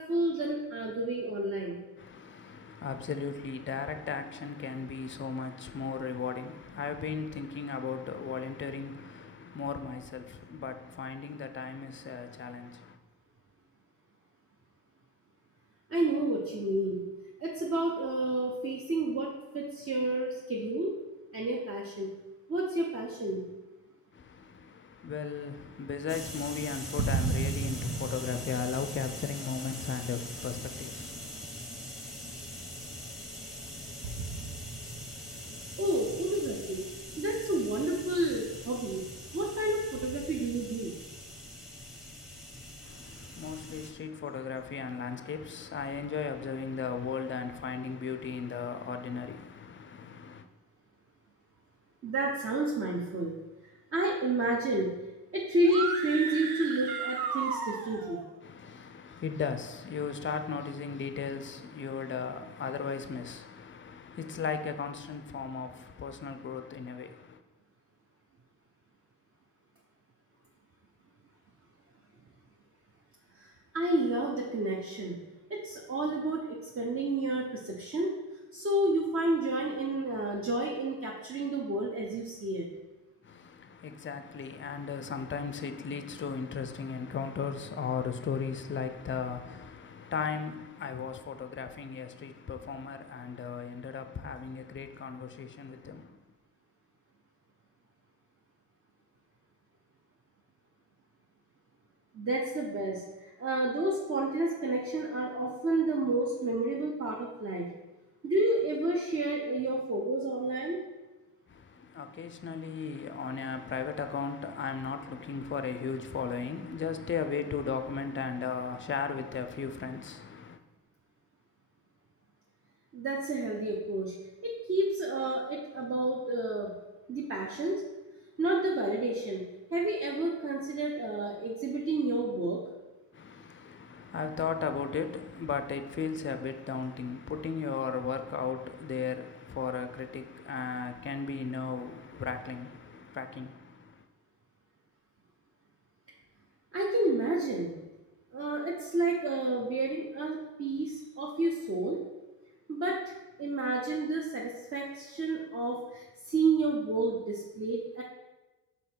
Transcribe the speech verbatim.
schools and are going online. Absolutely, direct action can be so much more rewarding. I've been thinking about volunteering more myself, but finding the time is a challenge. I know what you mean. It's about uh, facing what fits your schedule and your passion. What's your passion? Well, besides movie and food, I'm really into photography. I love capturing moments and uh, perspectives. Oh, photography. That's a wonderful hobby. What kind of photography do you do? Mostly street photography and landscapes. I enjoy observing the world and finding beauty in the ordinary. That sounds mindful. I imagine it really trains you to look at things differently. It does. You start noticing details you would uh, otherwise miss. It's like a constant form of personal growth in a way. I love the connection. It's all about expanding your perception so you find joy in uh, joy in capturing the world as you see it. Exactly, and uh, sometimes it leads to interesting encounters or stories like the time I was photographing a street performer and uh, ended up having a great conversation with him. That's the best. Uh, those spontaneous connections are often the most memorable part of life. Do you ever share your photos online? Occasionally, on a private account, I'm not looking for a huge following, just a way to document and uh, share with a few friends. That's a healthy approach. It keeps uh, it about uh, the passions, not the validation. Have you ever considered uh, exhibiting your work? I've thought about it, but it feels a bit daunting. Putting your work out there for a critic uh, can be nerve wracking. wracking. I can imagine. Uh, it's like uh, wearing a piece of your soul, but imagine the satisfaction of seeing your work displayed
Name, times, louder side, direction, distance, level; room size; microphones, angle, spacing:
voice 1, 0.0-1.8 15.9-17.0 17.4-19.3 19.5-20.9 21.3-22.1 22.5-23.4 35.8-36.8 37.2-39.0 39.3-41.0 52.0-53.3 53.6-54.9 55.3-58.2 73.3-75.2 75.5-78.1 78.5-82.7 102.1-107.7 108.2-110.8 122.9-124.1 124.4-126.7 127.1-127.8 128.4-129.4 129.7-132.6 146.7-147.8 148.3-152.0 152.7-158.0, right 2 dB, 35° right, 0.9 m, -30 dB
voice 2, 2.0-13.0 24.1-31.5 42.8-50.5 58.4-67.4 83.2-96.2 111.5-120.6 133.1-144.1, left 6 dB, 30° left, 0.5 m, -36 dB
sound 1, 26.1-43.9, left 1 dB, ahead, 0.9 m, -43 dB
sound 2, 27.0-31.8 32.3-32.4 34.0-36.3 37.0-37.1 39.9-41.4, right 4 dB, 80° right, 1.2 m, -37 dB
sound 3, 55.6-58.2, right 6 dB, 65° right, 0.7 m, -34 dB
5.4 x 4.1 x 4.5 m
cardioid pair, 95°, 40 cm